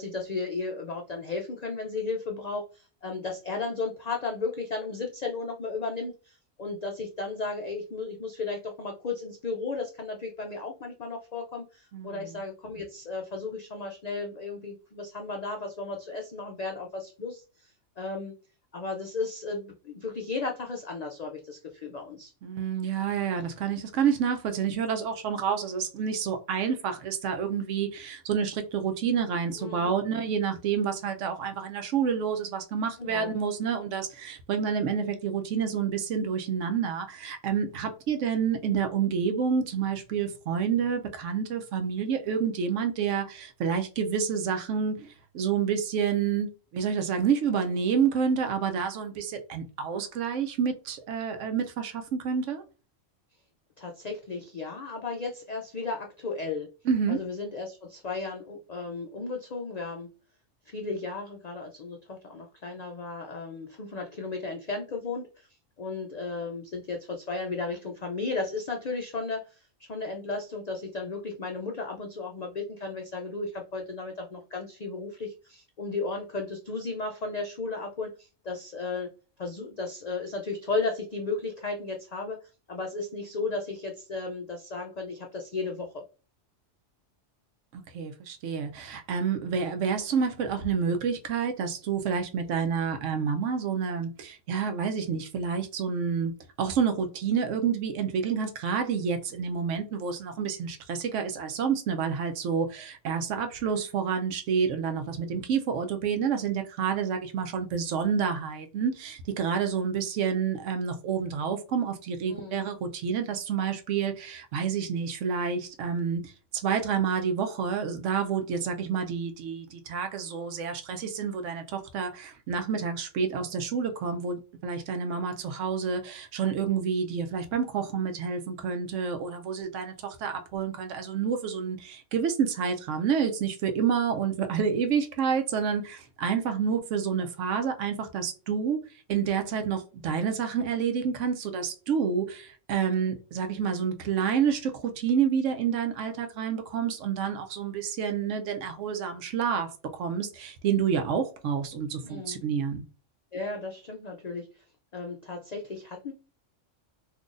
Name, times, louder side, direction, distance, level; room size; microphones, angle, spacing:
voice 1, 0.0-18.3 18.7-22.3 29.6-30.0 33.0-33.3 53.8-56.7 57.1-60.1 60.7-65.5 65.8-79.1 79.4-82.4 82.7-86.0 112.3-112.6 152.0-152.4 153.3-154.6 154.9-156.1, left 3 dB, 75° left, 0.3 m, -34 dB
voice 2, 11.9-12.3 22.4-52.6 56.9-57.2 87.7-96.3 96.6-116.3 116.6-138.8 139.1-152.8, right 6 dB, 75° right, 0.9 m, -29 dB
3.8 x 2.7 x 2.4 m
omnidirectional pair, 1.3 m